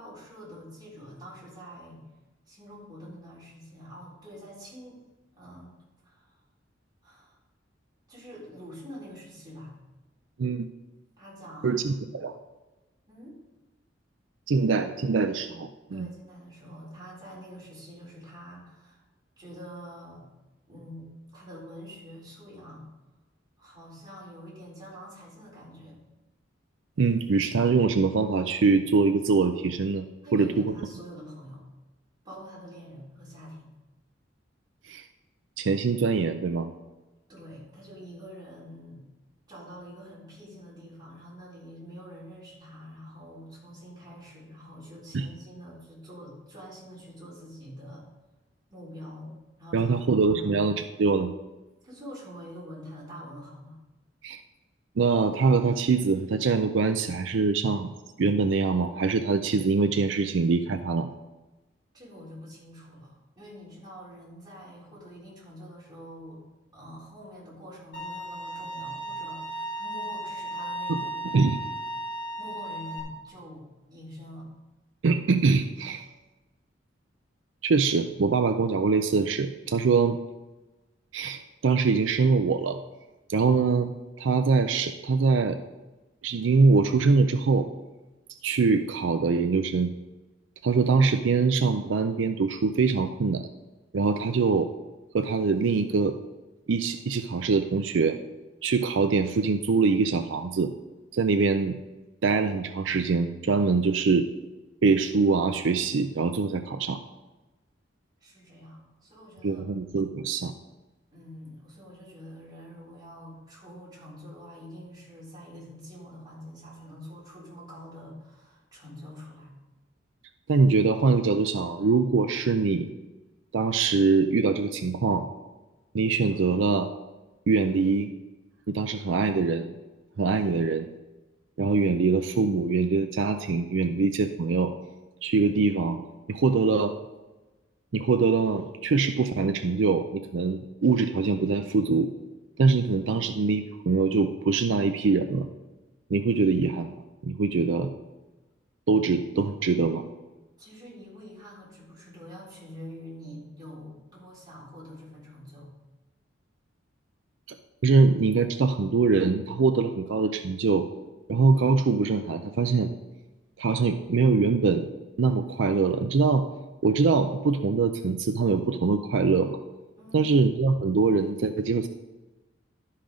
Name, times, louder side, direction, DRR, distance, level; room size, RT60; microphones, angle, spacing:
voice 1, 0.0-2.0 2.5-5.0 5.3-5.8 6.0-6.4 7.0-7.4 8.1-9.8 11.2-11.9 13.1-13.4 15.9-19.0 19.4-20.2 20.7-22.9 23.6-26.0 30.2-31.6 32.2-33.7 37.3-39.1 39.5-48.1 48.7-50.7 51.8-53.8 61.9-66.4 66.7-71.5 72.4-73.6 73.9-74.5 94.4-94.5 108.2-109.7 111.1-119.6 150.6-155.7 170.0-170.3, equal, 25° right, -7 dB, 3.9 m, -45 dB
voice 2, 11.6-12.4 14.5-16.1 27.0-30.0 30.3-30.5 34.8-35.0 35.6-36.7 45.1-45.3 49.7-51.3 54.2-54.4 55.0-57.9 58.2-61.1 70.9-71.0 71.3-71.6 75.0-76.1 77.6-80.2 81.1-82.8 83.3-85.6 86.2-87.7 88.4-89.9 90.6-93.4 93.9-94.7 95.1-96.2 96.7-98.2 98.6-100.7 101.1-101.8 102.2-104.3 104.8-107.0 109.4-110.5 120.5-122.9 123.5-125.3 125.9-126.9 127.5-128.1 128.7-129.7 130.2-130.9 131.6-134.7 135.2-136.0 136.3-136.9 137.9-142.1 142.6-145.5 146.1-146.9 147.2-147.9 148.9-150.0 157.8-160.9 161.3-163.0 163.6-164.9 165.2-166.5 166.8-169.6 170.1-171.9, right 4 dB, 80° right, 8 dB, 0.5 m, -23 dB
Bowed string instrument, 67.9-73.0, right 1 dB, 85° left, 2.6 m, -35 dB
12.0 x 5.7 x 5.0 m, 1.1 s
head